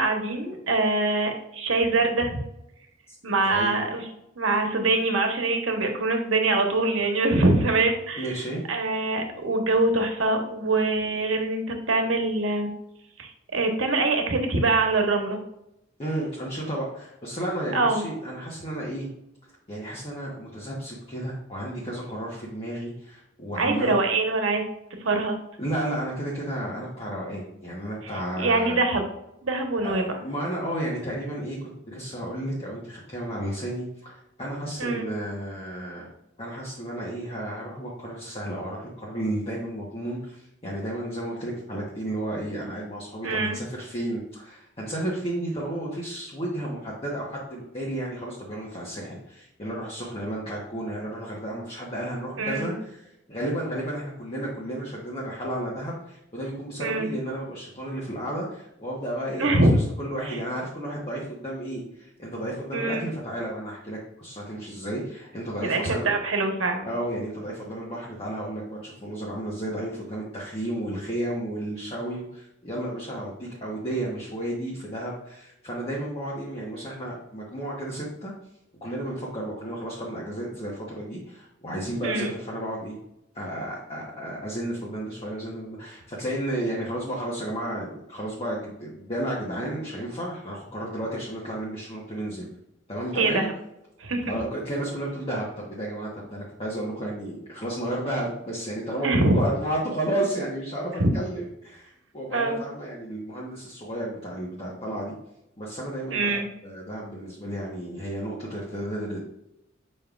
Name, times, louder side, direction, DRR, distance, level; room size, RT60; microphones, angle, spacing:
voice 1, 0.0-2.4 3.2-4.0 4.4-8.3 8.7-12.7 13.2-15.4 17.7-18.0 23.6-24.6 25.0-25.4 28.4-29.0 29.4-30.1 34.8-35.1 43.2-43.6 52.4-52.7 56.8-57.1 59.4-59.8 60.2-60.4 62.7-63.0 65.6-66.9 82.0-82.3 93.1-93.5 94.0-94.3 99.0-99.4 101.0-101.1 102.3-102.6 106.1-106.5, right 2 dB, 85° right, 3 dB, 1.2 m, -24 dB
voice 2, 3.4-3.8 8.2-8.6 16.0-19.1 19.7-23.9 25.6-28.8 29.8-36.1 36.4-66.1 66.8-78.3 78.8-83.0 83.3-92.5 92.9-93.5 94.3-105.1 105.6-109.3, right 1 dB, 30° left, -5 dB, 1.2 m, -32 dB
7.5 x 5.4 x 2.5 m, 0.84 s
head